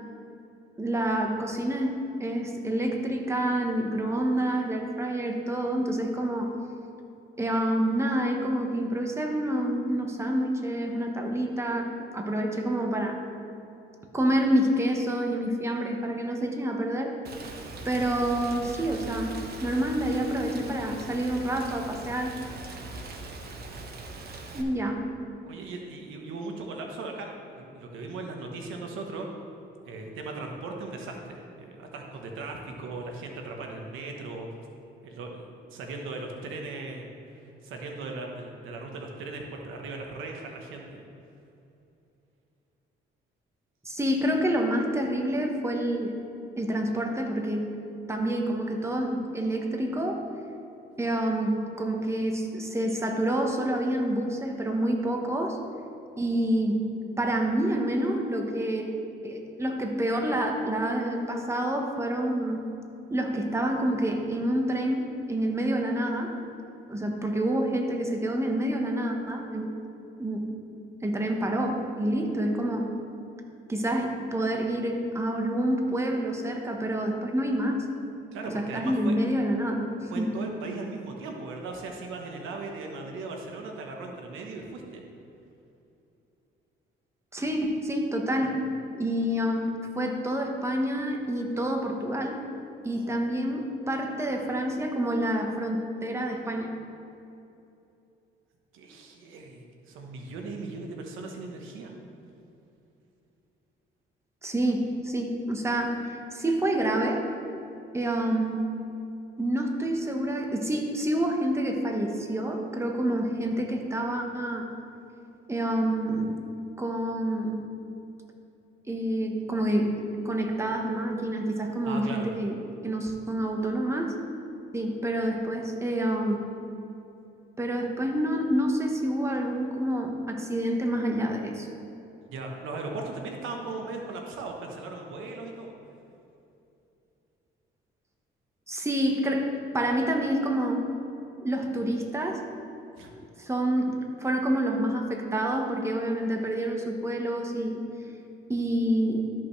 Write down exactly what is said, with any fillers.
La cocina es eléctrica, el microondas, la air fryer, todo, entonces como, eh, um, nada, ahí como que improvisé unos, unos sándwiches, una tablita, aproveché como para comer mis quesos y mis fiambres para que no se echen a perder. Pero sí, o sea, normal, de ahí aproveché para salir un rato a pasear y ya. Oye, ¿y, y- y hubo mucho colapso acá? Lo que vimos en las noticias nosotros, eh, el tema transporte, un desastre. Eh, atascos de tráfico, la gente atrapada en el metro, eh, lo- saliendo de los trenes, saliendo de la, de- de la ruta de los trenes por arriba de las rejas, la gente. Sí, creo que lo más terrible fue el, el transporte porque también como que todo es eléctrico, eh, um, como que s- se saturó, solo habían buses, pero muy pocos. Y para mí al menos lo que, eh, los que peor la, la han pasado fueron los que estaban como que en un tren en el medio de la nada, o sea, porque hubo gente que se quedó en el medio de la nada, en- en- el tren paró y listo, es como quizás poder ir a algún pueblo cerca, pero después no hay más. O Claro, sea, porque estás en además el fue, medio de la nada. fue en todo el país al mismo tiempo, ¿verdad? O sea, si ibas en el AVE de Madrid a Barcelona, te agarró entre medio y fuiste. Sí, sí, total. Y um, fue todo España y todo Portugal y también parte de Francia como la frontera de España. ¡Qué heavy! Son millones y millones de personas sin energía. Sí, sí, o sea, sí fue grave. eh, um, no estoy segura, sí, sí hubo gente que falleció, creo como gente que estaba eh, um, con eh, como que conectadas a máquinas, quizás Ah, como gente claro. que, que no son autónomas, sí, pero después, eh, um, pero después no, no sé si hubo algún como accidente más allá de eso. Ya. Los aeropuertos también estaban como medios colapsados, cancelaron vuelos y todo. Sí, cre- para mí también es como los turistas son, fueron como los más afectados porque obviamente perdieron sus vuelos y, y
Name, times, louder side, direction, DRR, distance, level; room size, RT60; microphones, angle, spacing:
voice 1, 0.8-6.5 7.4-13.2 14.1-17.2 17.8-22.4 24.5-25.1 43.8-46.2 46.5-47.7 48.1-50.2 51.0-55.6 56.2-56.9 57.2-58.8 59.2-62.6 63.1-66.4 66.9-69.7 70.2-70.5 71.0-72.9 73.7-77.9 78.5-80.3 87.3-88.6 89.0-92.4 92.8-96.7 104.4-107.3 107.9-108.7 109.4-114.7 115.5-116.4 116.8-117.7 118.9-122.6 122.8-124.2 124.7-126.4 127.6-131.7 138.7-140.8 141.4-142.5 143.4-147.8 148.5-149.3, right 1 dB, 15° right, 2 dB, 1.1 m, -28 dB
Rain, 17.2-24.6, right 2 dB, 55° right, 1.0 m, -41 dB
voice 2, 25.5-29.3 29.8-34.5 35.0-37.1 37.6-41.1 78.3-79.2 80.1-85.0 92.9-93.2 98.7-101.9 121.8-122.3 132.3-135.7 142.9-143.1, right 3 dB, 90° right, 2 dB, 1.1 m, -38 dB
13.0 x 5.9 x 3.2 m, 2.8 s
cardioid pair, 90°, 20 cm